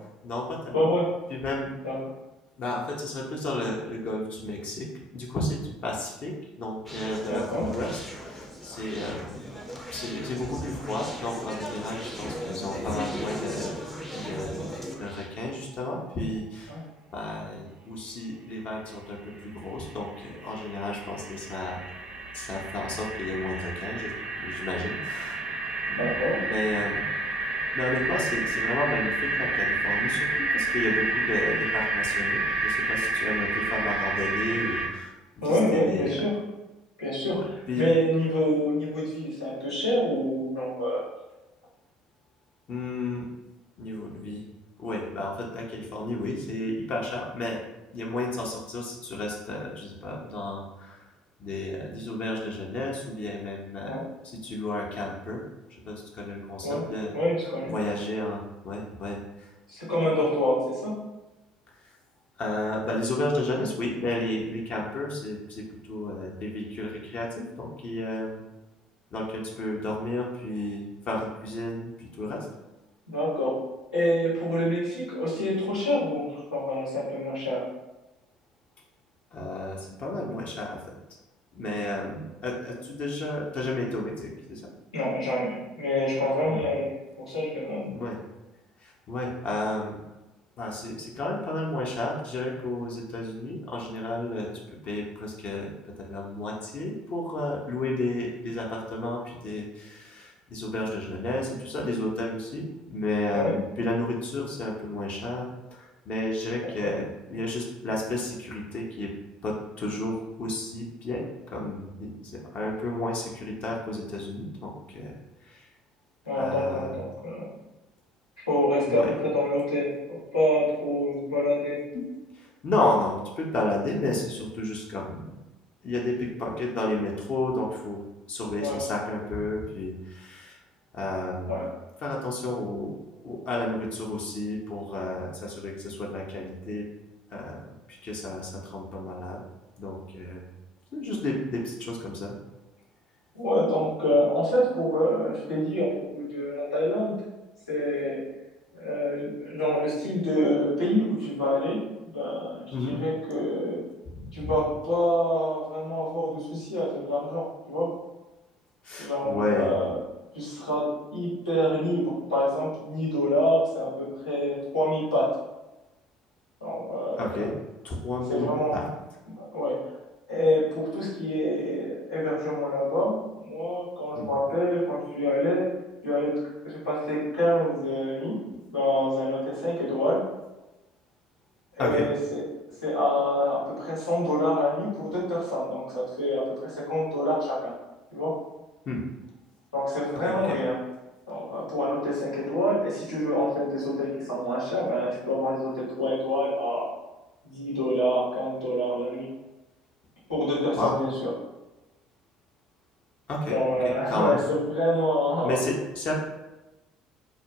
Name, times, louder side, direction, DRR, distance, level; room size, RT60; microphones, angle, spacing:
voice 1, 0.2-0.9 1.3-1.7 2.6-4.9 5.1-9.4 9.9-13.8 14.1-14.6 15.0-16.8 17.1-21.8 22.3-24.1 24.4-25.4 25.9-26.1 26.4-27.1 27.7-30.3 30.5-36.1 37.3-37.8 42.7-43.3 43.8-44.4 44.8-47.6 47.9-51.0 51.4-55.4 55.7-57.1 57.7-59.5 62.4-68.4 69.1-72.5 79.3-80.8 81.5-84.6 86.5-86.6 87.9-88.2 88.8-90.0 90.6-95.7 96.1-105.5 105.7-107.0 107.3-109.1 109.4-115.1 115.5-115.6 116.3-116.9 118.9-119.1 121.9-122.1 122.4-125.3 125.8-128.0 128.3-130.6 130.9-131.6 132.0-132.9 133.2-136.8 137.3-137.6 137.9-139.4 139.8-140.4 140.9-142.3 152.7-153.0 154.4-154.5 158.8-159.7 167.2-167.5 167.8-168.9 174.2-174.4 181.8-182.1 188.9-189.0 190.1-190.6 200.8-200.9 203.3-203.6 203.8-204.4 205.4-206.2, left 2 dB, 45° left, -2 dB, 0.6 m, -32 dB
voice 2, 0.7-1.1 1.8-2.0 7.3-7.7 16.7-16.8 25.9-26.4 35.4-36.3 37.0-41.0 53.9-54.0 56.6-56.8 57.1-57.7 59.7-61.0 73.1-73.5 73.9-77.6 84.9-86.9 87.2-87.9 103.3-103.6 106.8-107.0 116.2-117.5 118.5-121.8 128.6-128.8 131.5-131.7 143.3-147.1 147.7-148.2 148.7-151.8 152.1-153.8 154.3-157.9 159.0-160.0 160.3-165.3 166.6-167.4 168.3-168.8 169.4-169.8 170.3-175.6 176.0-176.3 176.6-178.4 178.7-180.2 181.8-182.4 182.8-187.7 188.1-188.3 189.7-190.8 191.3-196.9 197.4-199.3 200.3-201.3 203.5-205.6, left 1 dB, 90° left, -9 dB, 1.0 m, -27 dB
Conversation, 6.9-15.3, equal, 5° left, 0.5 m, -38 dB
sound 1, 19.9-20.0 20.2-34.9, right 2 dB, 45° right, 0.5 m, -29 dB
2.4 x 2.1 x 2.8 m, 1.0 s
hypercardioid pair, 55°, 3 cm